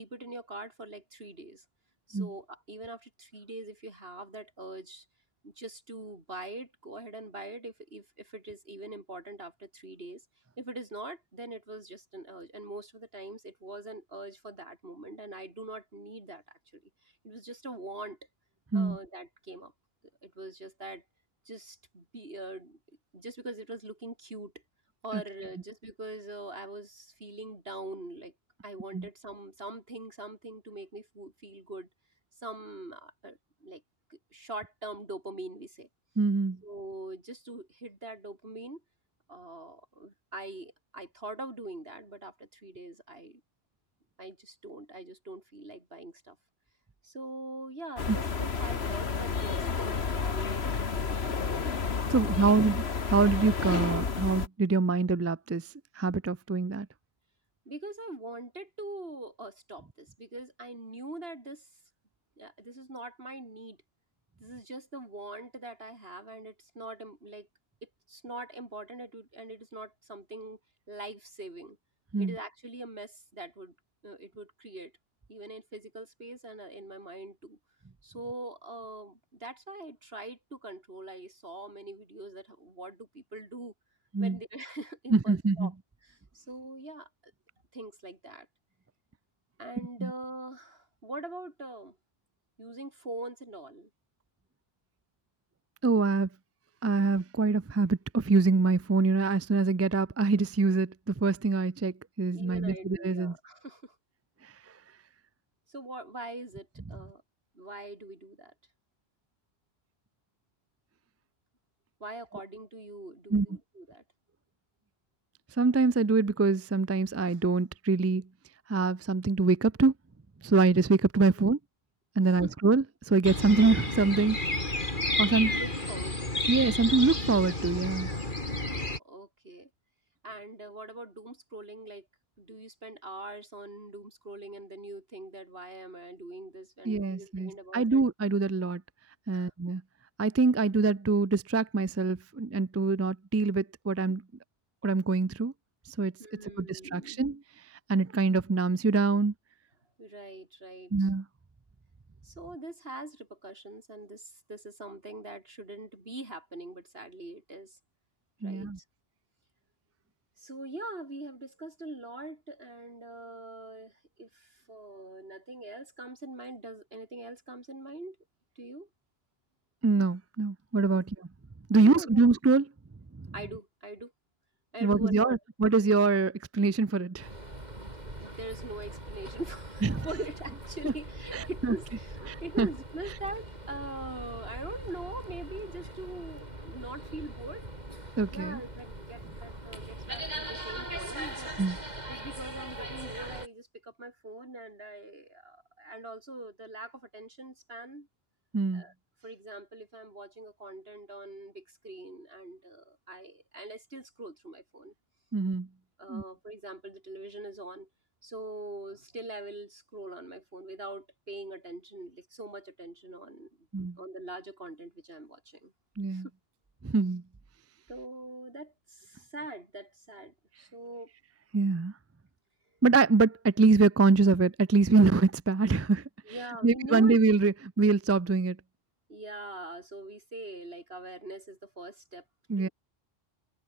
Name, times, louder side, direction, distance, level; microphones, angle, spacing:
voice 1, 0.0-1.6 2.1-5.0 5.4-10.2 10.6-16.4 16.7-16.8 17.2-18.2 18.7-19.7 20.2-21.0 21.4-22.8 23.1-24.5 25.0-28.3 28.6-31.9 32.4-33.8 34.1-35.9 36.6-38.8 39.3-43.4 44.2-46.4 47.0-51.6 52.1-52.5 57.6-61.7 62.4-63.8 64.4-67.5 67.8-70.6 70.9-71.8 72.2-73.7 74.0-74.9 75.3-77.6 78.0-83.7 84.2-85.7 86.1-87.1 87.7-88.5 89.6-92.0 92.6-93.9 102.3-103.9 105.7-107.2 107.5-108.5 112.0-114.0 121.3-121.5 122.2-122.5 125.4-126.5 128.6-129.7 130.2-132.1 132.4-138.0 139.3-139.5 146.2-147.2 150.0-151.1 152.2-157.8 158.4-158.7 160.4-168.2 168.6-168.9 170.9-171.0 171.8-172.1 173.3-174.1 174.7-175.4 178.2-187.7 188.2-191.5 192.1-198.1 198.7-198.9 199.2-204.9 206.0-207.9 208.2-213.5 214.0-215.7 216.1-216.2 217.9-221.1 226.2-227.2 229.1-232.2 232.6-232.7, right 2 dB, 70° right, 4.9 m, -43 dB
voice 2, 36.2-36.6 48.1-48.2 52.1-55.7 56.0-56.9 72.1-72.4 84.1-84.4 85.1-85.7 90.0-90.1 95.8-96.3 96.8-103.3 113.3-113.5 115.6-118.2 118.7-119.9 120.4-121.6 122.2-124.4 125.2-125.5 126.5-128.1 136.8-138.8 139.3-139.8 140.2-144.2 144.8-145.5 146.0-146.1 146.6-147.4 147.9-149.3 150.9-151.2 158.4-158.8 169.8-171.3 171.7-172.7 173.2-173.3 174.8-177.3 179.8-180.1 180.8-180.9 181.3-181.8 182.3-182.7 188.2-188.6 191.6-191.8 198.5-198.8 205.3-205.7 206.1-206.2 213.7-214.0 216.0-216.3 216.8-217.2 221.5-221.9 222.8-226.0 226.6-228.6 232.5-232.7, right 4 dB, 25° right, 0.4 m, -25 dB
sound 1, 48.0-54.5, left 5 dB, 85° left, 1.8 m, -31 dB
sound 2, 123.2-129.0, left 2 dB, 55° left, 4.7 m, -31 dB
sound 3, 177.2-193.5, right 1 dB, 45° right, 5.6 m, -41 dB
omnidirectional pair, 1.0 m